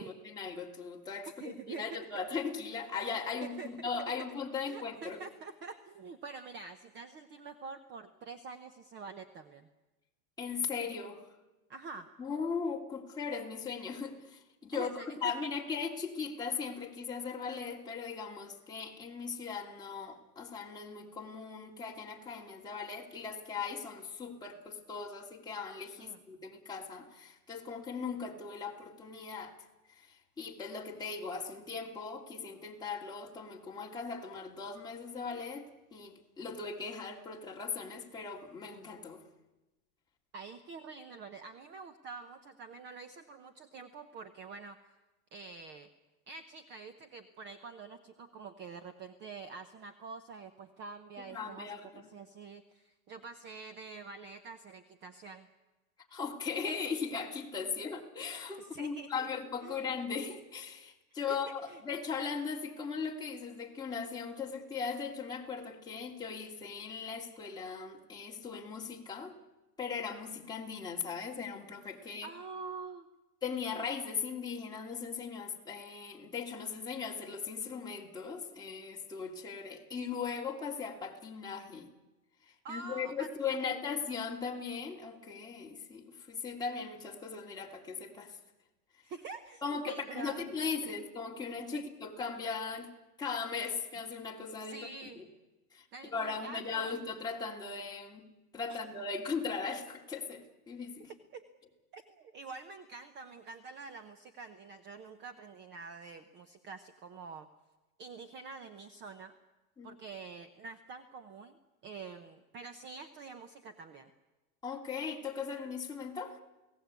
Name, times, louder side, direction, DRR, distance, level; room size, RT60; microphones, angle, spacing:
voice 1, 0.0-5.2 10.4-11.2 12.2-29.5 30.0-35.7 35.9-39.2 51.3-51.9 56.1-69.4 69.8-72.3 73.4-81.9 82.7-88.4 89.6-92.9 93.2-95.2 95.7-95.8 96.1-98.2 98.5-101.1 109.8-109.9 114.6-116.4, left 5 dB, 10° left, -3 dB, 2.6 m, -38 dB
voice 2, 1.4-2.1 3.4-4.1 4.6-9.7 11.7-12.1 14.7-15.3 26.0-26.2 40.3-45.0 45.3-45.9 46.3-55.5 58.6-59.3 59.6-59.9 61.3-61.8 72.2-73.1 82.6-83.8 89.0-90.9 91.7-91.8 94.6-95.2 95.9-97.0 98.7-98.8 101.3-101.5 101.9-107.5 108.0-109.3 109.8-111.6 111.8-114.1, right 4 dB, 25° right, 9 dB, 0.9 m, -47 dB
29.0 x 18.0 x 8.3 m, 1.1 s
supercardioid pair, 160°, 47 cm